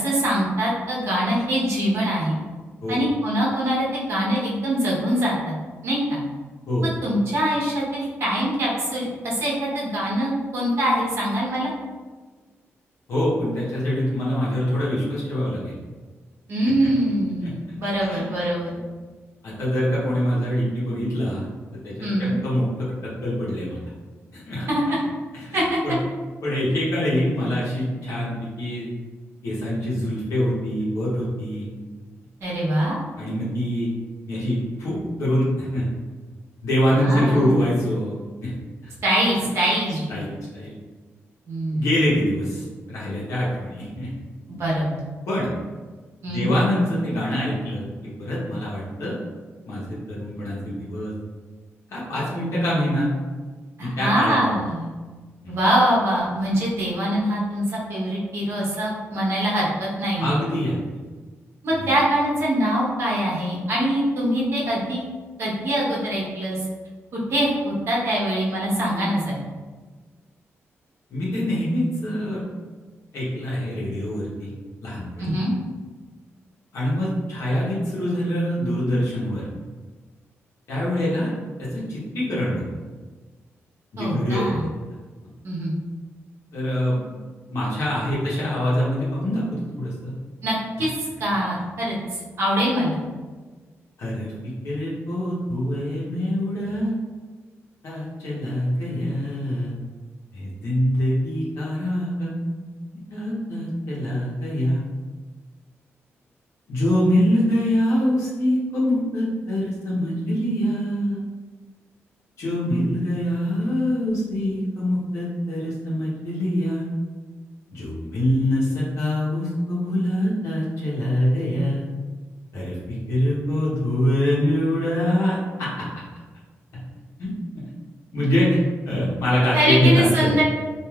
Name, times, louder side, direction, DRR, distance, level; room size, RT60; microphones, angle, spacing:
voice 1, 0.0-2.4 2.9-5.5 5.8-6.2 6.8-11.7 16.5-18.7 22.0-22.4 24.7-24.8 25.5-25.8 32.4-33.0 36.9-37.6 39.0-40.1 41.5-41.9 44.5-44.9 46.2-46.5 53.8-54.9 55.5-60.4 61.6-65.0 65.4-66.6 67.1-69.4 75.2-75.6 84.0-84.6 85.4-85.7 90.4-93.0 129.5-130.4, equal, 60° right, -5 dB, 0.9 m, -23 dB
voice 2, 13.1-15.7 16.8-16.9 17.4-17.5 18.0-18.2 19.4-21.5 21.8-23.8 24.3-24.8 25.3-26.0 26.4-28.9 29.4-31.7 33.2-33.9 34.3-35.9 36.6-38.5 39.9-40.7 41.7-44.1 45.3-45.5 46.3-47.8 48.2-49.2 49.7-51.1 51.9-53.1 53.8-54.4 55.4-55.5 60.2-60.8 61.7-61.9 71.1-72.4 73.1-74.5 74.8-75.3 76.7-79.4 80.7-81.3 81.6-82.6 83.9-84.6 86.5-87.2 87.5-90.1 94.0-96.9 97.8-99.7 100.3-102.7 103.1-104.8 106.7-111.2 112.4-116.9 117.7-121.9 122.5-125.9 127.2-127.6 128.1-128.6 128.9-130.3, equal, 80° left, -7 dB, 0.8 m, -24 dB
3.2 x 2.4 x 2.3 m, 1.4 s
wide cardioid pair, 130°, 5 cm